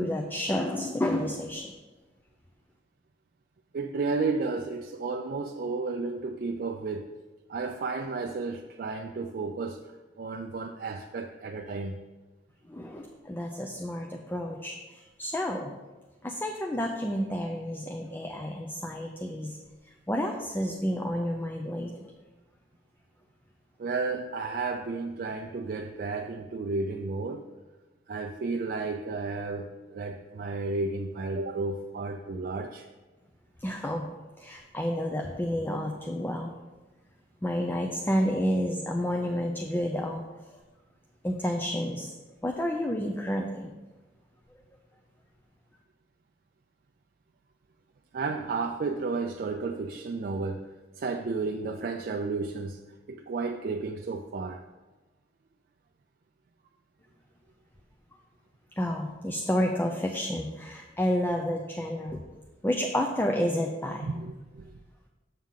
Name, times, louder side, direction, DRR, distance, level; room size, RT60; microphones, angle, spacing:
voice 1, 0.0-1.7 12.7-15.8 16.2-19.6 20.1-21.9 33.6-34.1 34.4-36.5 37.4-40.2 41.2-42.1 42.4-43.7 58.8-62.2 62.6-64.1, equal, 10° left, 1 dB, 0.5 m, -30 dB
voice 2, 3.7-7.1 7.5-12.0 23.8-27.4 28.1-32.9 48.1-52.8 53.1-54.6 64.0-64.7, right 3 dB, 50° right, 4 dB, 0.4 m, -32 dB
7.3 x 7.3 x 3.7 m, 1.2 s
head